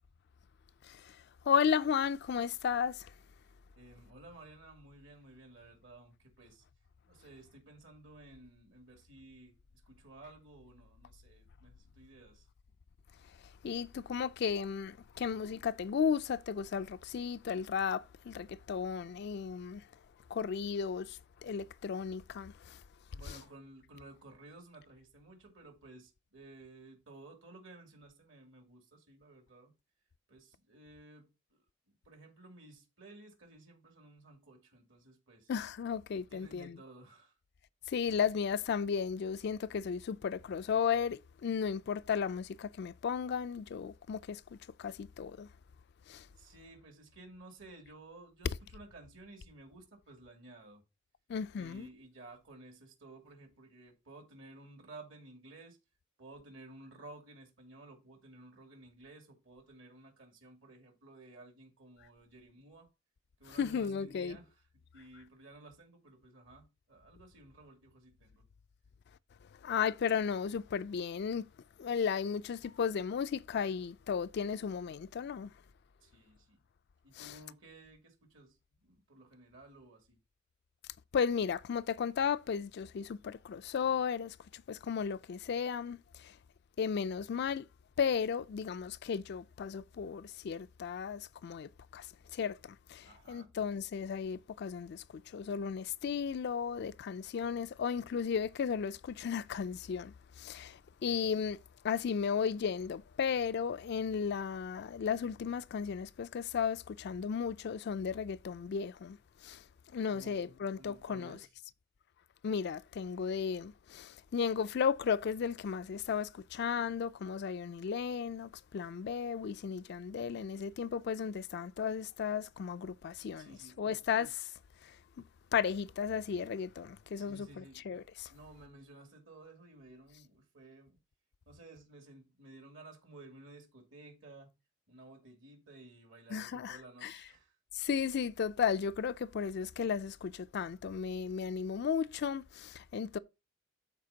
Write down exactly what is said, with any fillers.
Hola Juan, ¿cómo estás? Eh, hola Mariana, muy bien, muy bien, la verdad, aunque pues, no sé, estoy pensando en, en ver si escucho algo o no, no sé, necesito ideas. ¿Y tú como que mm, qué música te gusta? ¿Te gusta el rockcito, el rap, el reggaetón, em, corridos, electrónica? Bueno, con, con lo de corridos me atrajiste mucho, pero pues eh, todo, todo lo que me mencionaste me, me gusta, sí, la verdad. Pues, eh, por ejemplo, mis playlists casi siempre son un sancocho, entonces pues Ok, te tienen de entiendo. todo. Sí, las mías también. Yo siento que soy súper crossover. No importa la música que me pongan, yo como que escucho casi todo. Sí, pues es que no sé, yo, yo escucho una canción y si me gusta, pues la añado. Ujú. Y, y ya con eso es todo, por ejemplo, porque puedo tener un rap en inglés, puedo tener un rock en español, o puedo tener un rock en inglés, o puedo tener una canción, por ejemplo, de alguien como Jerry Mua, que una vez las Ok. tenía, y, pero ya no las tengo, pero pues ajá, a- algo así, un revoltijo así tengo. Ay, pero no, súper bien. Well, hay muchos tipos de música y todo tiene su momento, ¿no? Sí, sí. ¿Y tú qué, qué escuchas por lo general o así? Pues mira, como te contaba, pues yo soy súper crossover, escucho pues como lo que sea, eh, menos mal, pero digamos que yo paso por ciertas como épocas, ¿cierto? Ajá. Entonces hay épocas donde escucho solo un estilo de canciones o inclusive que solo escucho una canción. Y mm, así me voy yendo, pero en la, las últimas canciones pues que he estado escuchando mucho son de reggaetón viejo. No sé, de ¿Como, pronto como cuáles? conoces. Mira, tengo de Ñengo Flow, creo que es del que más estaba escuchando, como Zion y Lennox, Plan B, Wisin y Yandel, en ese tiempo pues donde estaban todas estas como Sí, agrupaciones, sí. o Uf, estas parejitas así de reggaetón, que son sí, sí, súper sí. chéveres. No, me mencionaste todo eso y me dieron, fue, no sé, me, sen- me dieron ganas como de irme a una discoteca, una botellita y bailar eso toda la noche. Sí, sí, total, yo creo que por eso es que las escucho tanto, me, me animo mucho, entonces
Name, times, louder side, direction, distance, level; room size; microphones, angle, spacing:
voice 1, 0.8-1.2 1.4-3.1 13.6-19.8 20.3-22.8 35.5-36.8 37.9-45.5 46.1-46.3 51.3-51.9 63.5-64.4 69.6-71.5 71.8-75.5 77.2-77.3 81.1-86.4 86.8-87.7 88.0-92.1 92.3-101.6 101.8-109.2 109.4-109.6 109.9-111.4 112.4-123.5 123.8-124.5 124.8-125.2 125.5-128.3 136.3-137.2 137.7-143.2, left 7 dB, 55° left, 0.3 m, -34 dB
voice 2, 3.8-6.6 7.1-12.5 23.1-29.7 30.3-31.6 32.0-35.5 36.1-37.3 46.4-50.8 51.5-55.8 56.2-62.9 63.4-64.5 64.9-68.4 76.0-76.6 77.0-78.6 78.8-80.2 93.0-93.5 110.1-111.5 123.4-124.0 127.2-127.8 128.2-131.0 131.5-134.5 134.9-137.5, right 2 dB, 70° right, 2.5 m, -55 dB
12.5 x 4.3 x 2.8 m
head